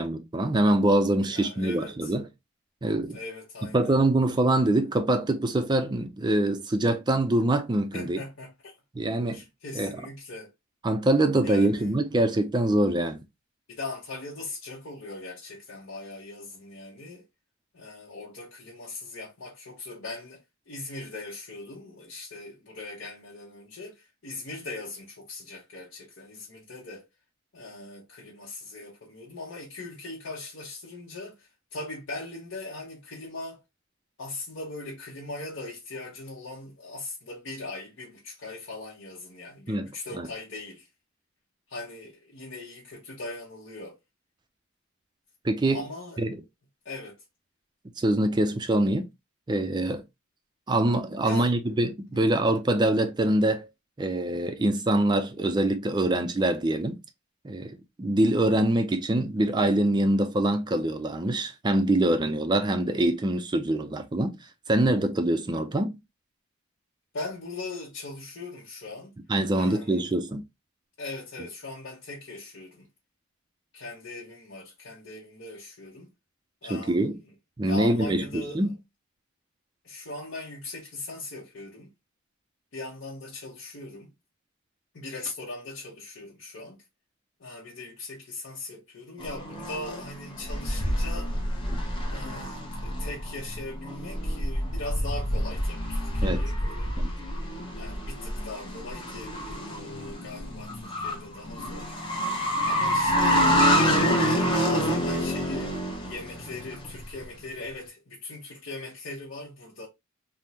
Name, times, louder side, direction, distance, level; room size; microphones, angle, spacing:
voice 1, 0.0-2.2 2.8-3.2 3.7-8.2 9.0-9.4 9.7-9.9 10.8-13.2 39.7-39.9 40.2-40.3 45.4-45.8 46.2-46.4 48.0-49.1 49.5-50.0 50.7-53.7 54.0-57.0 57.4-57.7 58.0-64.4 64.7-66.0 69.3-70.4 76.7-77.2 77.6-78.8 96.2-96.4 97.0-97.1, right 1 dB, 20° right, 0.4 m, -24 dB
voice 2, 1.2-2.1 3.1-4.0 7.9-8.8 9.3-10.5 11.4-11.9 13.7-17.2 17.7-27.1 27.5-33.6 34.2-40.9 41.7-44.0 45.7-46.2 46.8-47.2 51.2-51.5 52.1-52.3 67.1-69.1 69.5-70.1 71.0-72.9 73.7-76.1 76.6-77.3 77.6-78.7 79.8-81.9 82.7-84.1 84.9-86.8 87.4-91.3 92.1-96.9 97.8-101.9 102.6-109.9, left 2 dB, 60° left, 0.8 m, -40 dB
sound 1, 89.2-107.2, equal, 25° left, 0.7 m, -27 dB
3.4 x 2.0 x 2.7 m
head